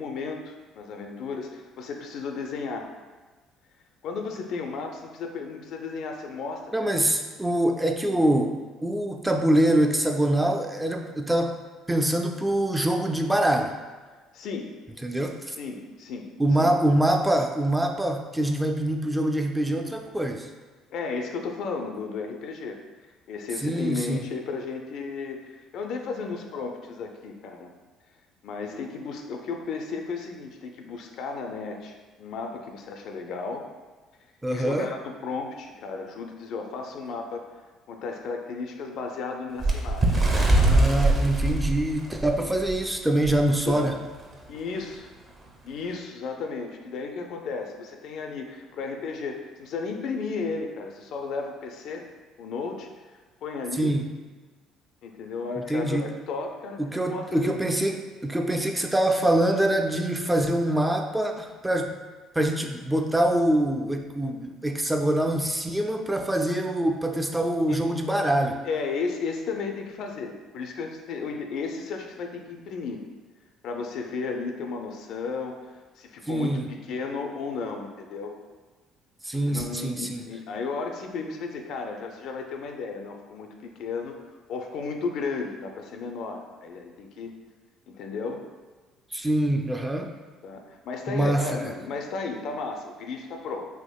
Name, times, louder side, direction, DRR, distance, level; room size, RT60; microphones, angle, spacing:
voice 1, 0.0-2.9 4.0-6.7 14.3-14.7 15.6-16.7 20.9-22.8 23.3-27.7 28.4-33.7 34.5-37.4 37.9-40.2 43.7-43.9 44.5-45.1 45.6-52.0 52.4-52.9 53.4-54.0 55.0-56.8 57.1-57.6 67.7-67.9 68.6-73.0 73.6-75.6 76.0-78.4 79.5-84.2 84.5-87.3 87.9-88.4 90.4-93.7, left 4 dB, 65° left, 3 dB, 0.4 m, -34 dB
voice 2, 6.7-8.6 8.8-11.5 11.9-13.7 15.0-15.6 16.4-20.5 23.6-24.2 34.4-34.9 40.6-43.9 53.8-54.1 55.6-56.1 56.8-61.9 62.4-68.6 76.3-76.7 79.2-80.3 89.1-90.1 91.1-91.6, right 1 dB, 10° right, 4 dB, 0.3 m, -24 dB
Bird, 39.6-42.8 43.3-43.4 43.7-44.0 44.7-44.8, right 2 dB, 40° right, 0.8 m, -22 dB
3.5 x 3.0 x 2.2 m, 1.3 s
supercardioid pair, 70°, 0 cm